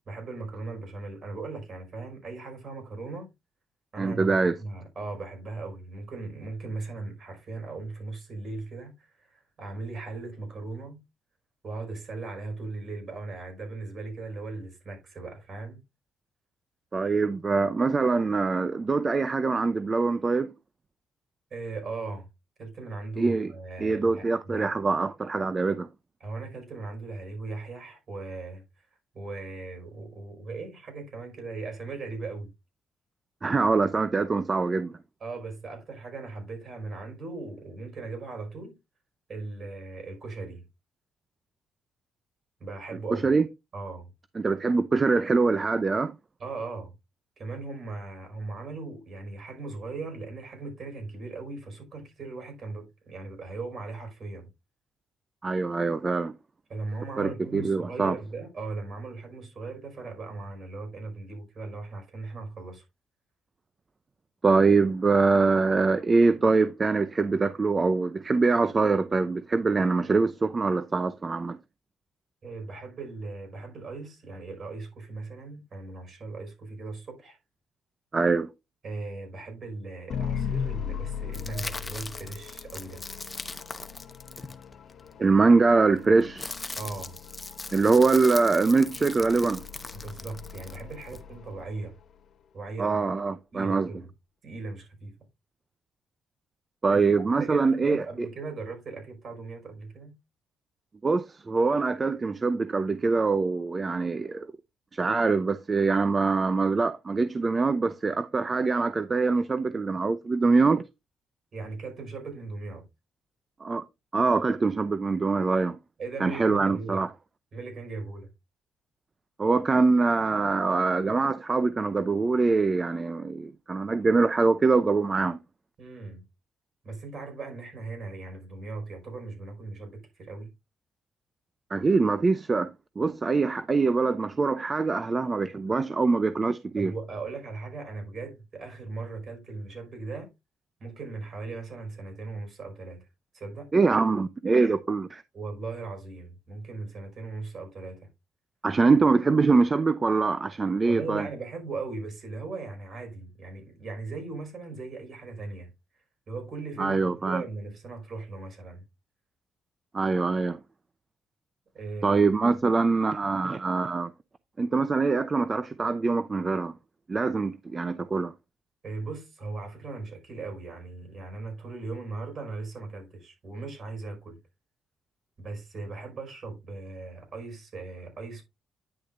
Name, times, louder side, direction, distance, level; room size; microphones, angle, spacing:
voice 1, 0.1-3.3 3.9-11.0 11.6-15.8 21.5-22.3 22.6-24.7 26.2-28.6 29.1-32.5 35.2-38.7 39.3-40.6 42.6-43.3 43.7-44.1 46.4-47.0 47.4-54.5 56.7-62.8 72.4-77.4 78.8-83.0 86.8-87.2 89.9-92.0 92.5-93.2 93.5-94.1 94.4-95.1 96.9-100.1 111.5-112.8 116.0-117.0 117.5-118.3 125.8-126.2 126.8-130.5 136.8-140.3 140.8-143.1 143.3-143.7 145.3-148.1 150.8-155.7 156.3-158.8 161.7-162.2 168.8-174.4 175.4-178.4, right 3 dB, 50° right, 5.2 m, -38 dB
voice 2, 4.0-4.5 16.9-20.5 23.2-23.5 23.8-25.9 33.4-35.0 43.2-43.5 44.4-46.1 55.4-56.4 57.2-58.1 64.4-71.6 78.1-78.5 85.2-86.5 87.7-89.6 92.8-93.9 96.8-98.3 101.0-104.5 104.9-110.8 113.6-113.8 114.1-115.8 116.2-117.1 119.4-125.4 131.7-132.7 133.0-136.9 143.7-145.2 148.6-151.3 156.8-157.4 159.9-160.6 162.0-164.1 164.6-166.7 167.1-168.3, right 4 dB, 30° right, 0.6 m, -24 dB
sound 1, 80.1-92.3, left 7 dB, 55° left, 1.0 m, -39 dB
sound 2, 81.3-85.1 86.0-91.2, left 3 dB, 20° left, 0.9 m, -40 dB
10.0 x 6.4 x 2.6 m
cardioid pair, 90°, 0 cm